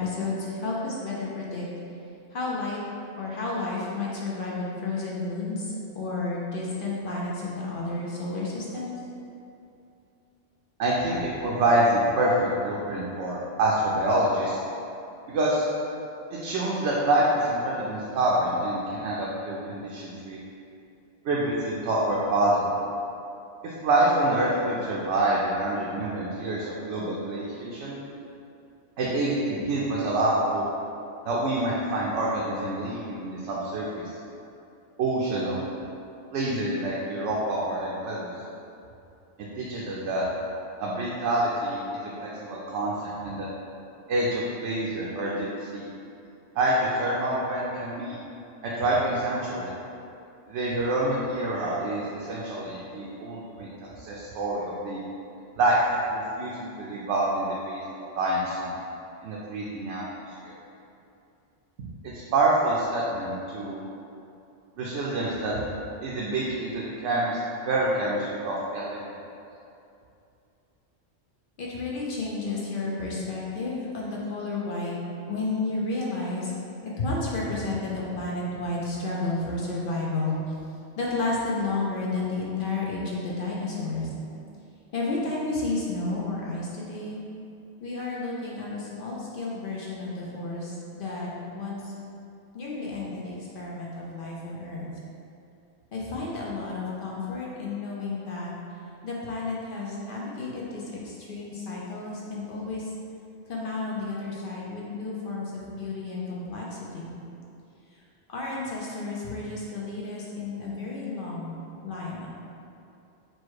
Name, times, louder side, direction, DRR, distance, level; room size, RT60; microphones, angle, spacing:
voice 1, 0.0-1.6 2.3-2.8 3.2-8.9 71.6-74.9 75.3-76.5 76.8-80.4 81.0-84.1 84.9-87.2 87.8-91.9 92.5-94.9 95.9-98.5 99.0-102.9 103.5-107.1 108.3-111.6 111.8-112.3, left 3 dB, 55° left, -4 dB, 0.7 m, -31 dB
voice 2, 10.8-12.3 12.6-14.6 15.3-15.7 16.3-20.4 21.2-22.8 23.6-28.0 29.0-30.6 31.2-34.0 35.0-35.6 36.3-38.3 39.6-40.3 40.8-43.5 44.1-45.5 45.7-45.8 46.5-48.2 48.6-49.7 50.5-52.0 52.3-53.7 54.0-55.0 55.6-55.8 56.1-57.8 58.1-58.8 59.2-60.0 60.4-60.5 62.0-63.8 64.8-65.6 66.0-67.4 67.6-69.0, right 1 dB, 75° right, -5 dB, 0.9 m, -26 dB
4.3 x 2.2 x 4.6 m, 2.7 s
omnidirectional pair, 1.2 m